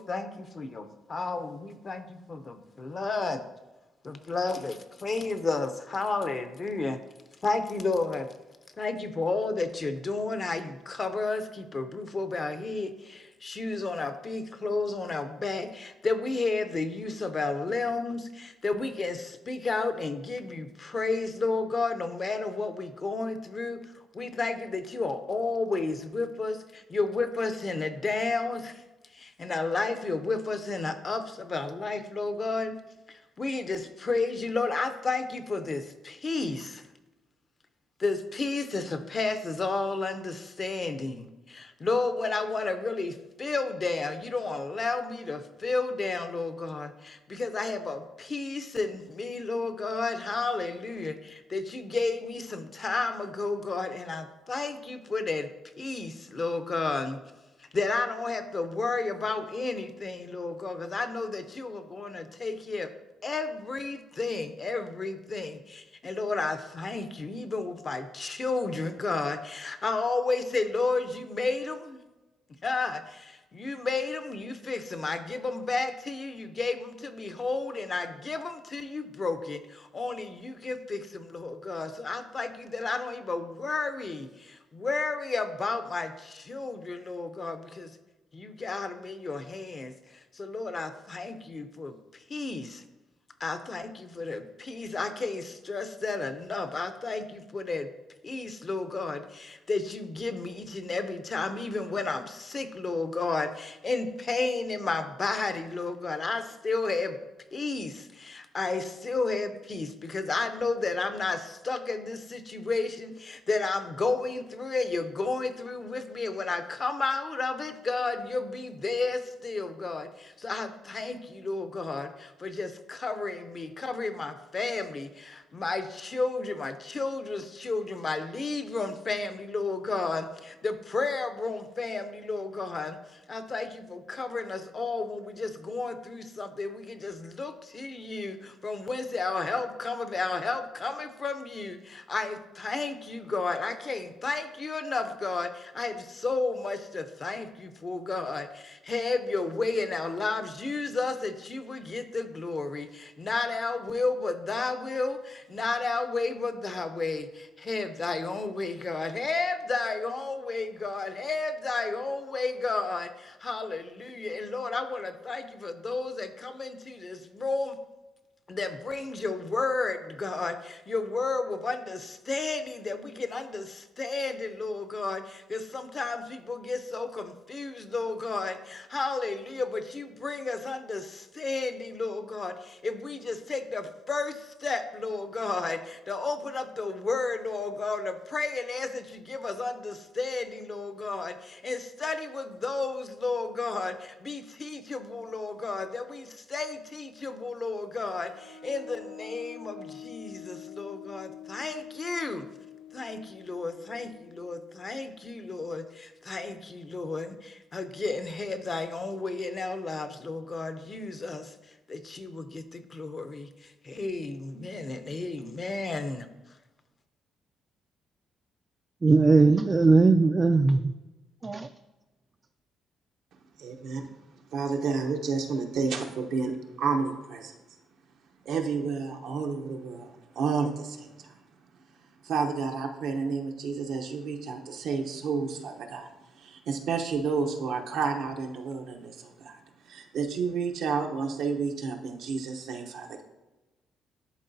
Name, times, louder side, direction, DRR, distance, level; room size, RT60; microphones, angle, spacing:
voice 1, 0.0-3.4 4.0-7.0 7.4-8.3 8.8-28.8 29.1-32.8 33.1-36.9 38.0-55.5 55.8-57.2 57.6-62.9 63.2-72.0 72.6-87.9 88.3-92.8 93.4-97.9 98.2-107.2 107.5-167.8 168.5-202.4 202.9-211.5 211.9-216.3, left 3 dB, 35° left, 9 dB, 0.6 m, -32 dB
sound 1, 198.1-205.6, left 9 dB, 90° left, 0.8 m, -47 dB
voice 2, 219.0-220.9 221.4-221.7, right 3 dB, 30° right, 7 dB, 0.3 m, -20 dB
voice 3, 223.6-224.1 224.5-227.5 228.4-231.4 232.2-243.2, right 5 dB, 75° right, 4 dB, 0.8 m, -31 dB
11.5 x 3.8 x 2.7 m, 1.1 s
cardioid pair, 90°, 0 cm